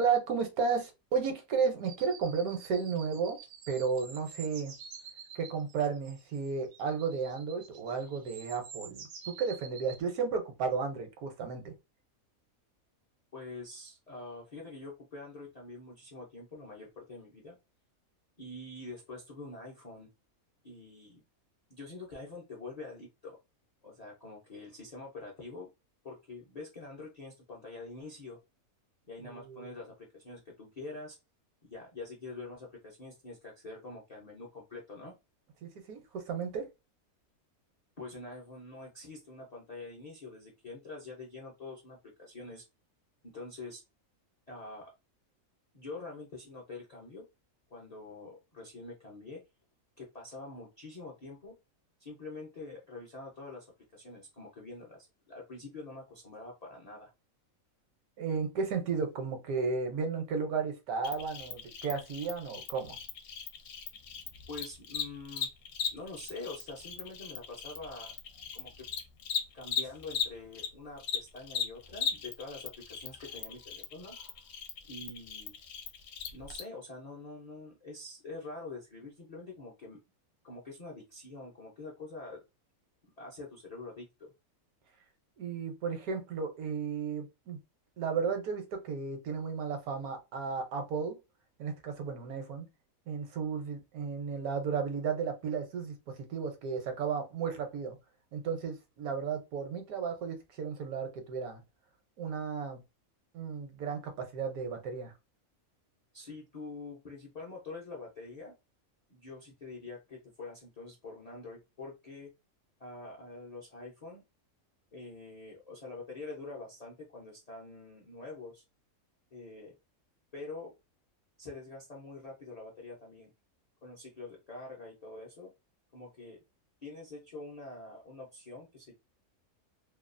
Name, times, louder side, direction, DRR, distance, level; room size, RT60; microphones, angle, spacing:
voice 1, 0.0-3.4 3.7-4.7 5.3-11.7 29.2-29.7 35.6-36.7 58.2-63.0 85.4-87.6 88.0-91.2 91.6-92.7 93.1-98.0 98.3-101.6 102.2-102.8 103.3-105.1, right 5 dB, 80° right, 6 dB, 1.2 m, -33 dB
sound 1, 1.8-10.0, right 7 dB, 65° right, 0.7 m, -49 dB
voice 2, 13.3-17.6 18.4-20.1 20.6-21.2 21.7-23.4 23.8-25.7 26.0-28.4 29.0-31.2 31.6-35.1 38.0-42.6 43.2-43.8 44.5-44.9 45.7-47.3 47.7-49.4 50.0-51.5 52.0-57.1 64.5-65.5 65.9-68.2 68.5-68.9 69.5-74.2 74.9-75.5 76.3-80.0 80.4-82.4 83.2-84.3 106.1-108.5 109.1-112.3 112.8-114.2 114.9-118.6 119.3-119.7 120.3-120.7 121.4-123.3 123.8-125.5 125.9-126.4 126.8-128.9, left 3 dB, 50° left, -2 dB, 0.4 m, -45 dB
Cricket, 61.0-70.7 71.0-76.6, left 7 dB, 70° left, 0.9 m, -38 dB
2.7 x 2.2 x 2.5 m, 0.25 s
omnidirectional pair, 1.5 m